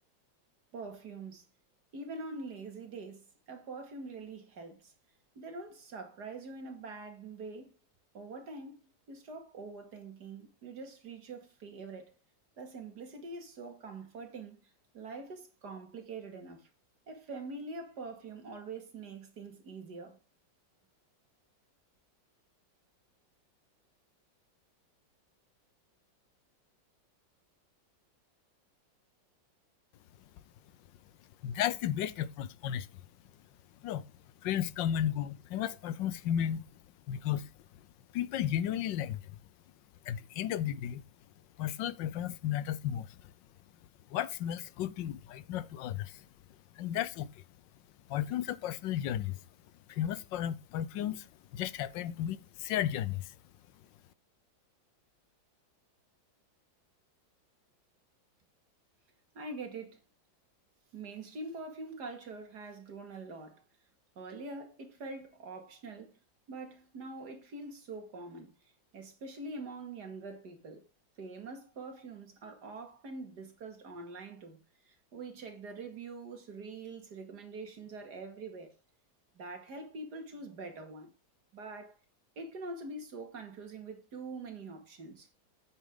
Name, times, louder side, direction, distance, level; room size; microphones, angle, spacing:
voice 1, 0.7-1.4 1.9-4.9 5.4-7.7 8.1-8.8 9.1-12.1 12.6-14.7 14.9-16.7 17.1-20.1 59.3-60.0 60.9-63.6 64.2-66.1 66.5-68.5 68.9-70.8 71.2-74.6 74.9-78.7 79.4-81.1 81.5-82.0 82.4-85.3, right 3 dB, 60° right, 2.7 m, -44 dB
voice 2, 31.4-33.1 33.8-34.1 34.4-36.6 37.1-37.9 38.1-39.4 40.0-41.0 41.6-43.3 44.1-46.3 46.7-47.4 48.1-49.4 49.9-53.4, left 10 dB, 80° left, 1.3 m, -34 dB
9.0 x 8.4 x 3.7 m
omnidirectional pair, 2.0 m